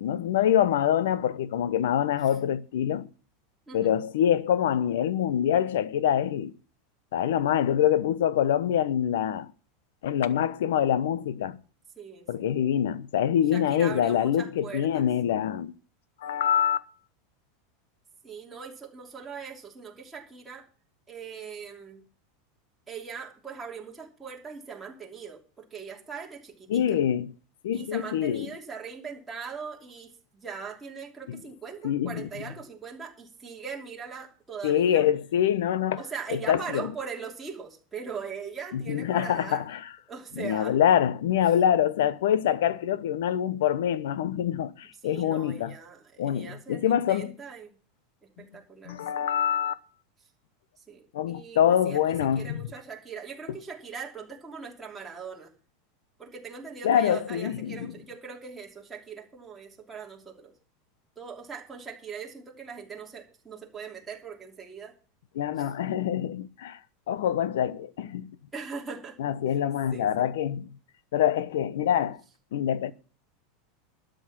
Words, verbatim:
no, no digo Madonna porque como que Madonna es otro estilo, uh-huh. pero sí es como a nivel mundial Shakira es, o sea, es lo más, yo creo que puso a Colombia en la en lo máximo de la música, sí, porque sí. es divina, o sea, es divina Shakira ella, la luz que puertas. tiene, la... Sí, no, y so, no solo eso, sino que Shakira, eh, ella pues abrió muchas puertas y se ha mantenido, porque ella está desde chiquitita, sí, sí, y sí, se ha mantenido sí. y se ha reinventado y ya tiene creo que cincuenta, sí. cuarenta y algo, cincuenta, y sigue, mírala todavía. Sí, sí, no, no. O sea, ella paró bien. por los hijos, pero ella tiene para allá. O sea, ni hablar, ni hablar, o sea, puede sacar creo que un álbum por mes, más o menos, sí, es no, única. Ella, única. ella se Encima son... espectacular. Sí, y todos pues, sí, buenos. Se quiere mucho a Shakira. Yo creo que Shakira de pronto es como nuestra Maradona, porque tengo entendido claro, que ella, sí. ella se quiere mucho. Yo creo que es eso, Shakira es como eso para nosotros. Todo, o sea, con Shakira yo siento que la gente no se, no se puede meter porque enseguida... Claro, ojo con Shakira. No, sí es lo más, sí, la verdad que... Pero es que, mirá, independ...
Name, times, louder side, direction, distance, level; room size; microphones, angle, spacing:
voice 1, 0.0-3.1 3.7-6.5 7.1-9.5 10.0-11.6 12.3-15.7 16.2-16.9 26.7-27.3 27.6-28.5 31.3-31.4 31.8-32.3 34.6-36.0 36.3-36.9 38.7-39.9 40.4-45.7 46.2-47.3 48.9-49.7 51.1-52.6 56.8-57.9 65.3-66.8 67.1-68.3 69.2-70.8 71.1-72.2 72.5-72.9, left 10 dB, 85° left, 0.9 m, -25 dB
voice 2, 12.0-12.5 13.5-15.0 18.2-20.6 21.1-22.0 22.9-26.8 27.7-35.0 36.0-39.6 40.1-40.8 45.0-47.8 48.4-49.2 50.8-55.5 56.2-60.5 61.2-64.9 65.6-65.7 68.5-69.2 69.9-70.3, right 6 dB, 10° right, 2.9 m, -40 dB
12.5 x 9.1 x 6.0 m
supercardioid pair, 165°, 0 cm